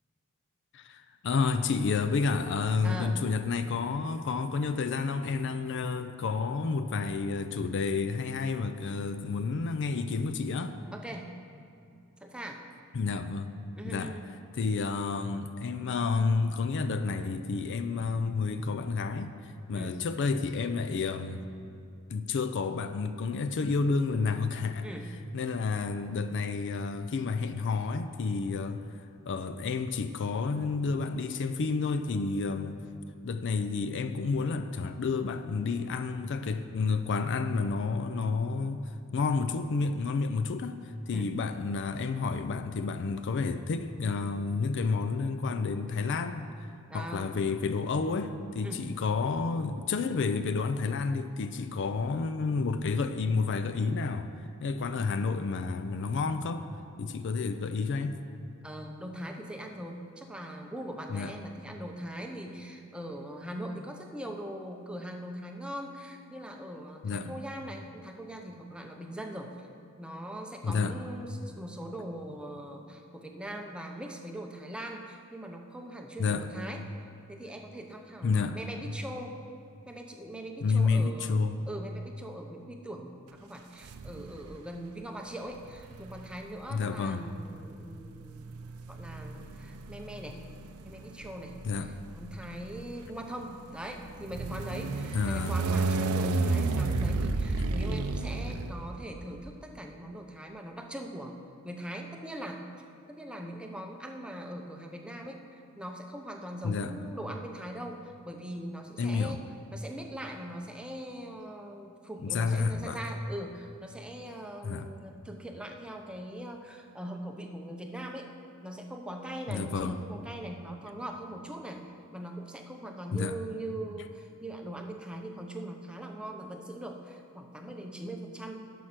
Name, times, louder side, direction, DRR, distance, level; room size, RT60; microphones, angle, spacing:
voice 1, 0.7-10.8 12.9-13.6 13.8-14.1 14.6-21.4 22.1-24.9 25.3-28.8 29.2-32.8 33.2-38.8 39.1-40.8 41.1-46.7 46.9-54.3 54.6-56.7 57.0-58.2 61.1-61.3 67.0-67.3 70.6-71.0 76.2-76.5 78.2-78.6 80.6-81.6 86.7-87.3 91.6-91.9 95.1-95.6 106.6-106.9 109.0-109.4 112.2-113.0 114.6-114.9 119.5-120.0 123.1-123.4, left 4 dB, 55° left, 10 dB, 0.4 m, -30 dB
voice 2, 2.8-3.2 10.9-11.4 12.2-12.7 13.8-14.3 19.7-20.0 24.8-25.1 41.1-41.3 46.9-47.3 48.6-48.9 58.6-69.7 70.0-76.9 77.3-79.4 79.9-81.4 81.7-88.5 88.9-90.4 90.8-101.4 101.6-102.6 103.1-118.3 118.6-128.7, right 1 dB, 5° right, 3 dB, 0.6 m, -41 dB
sound 1, 83.8-84.5 85.6-99.3, right 3 dB, 70° right, 0.5 m, -33 dB
11.0 x 6.3 x 5.8 m, 2.5 s
head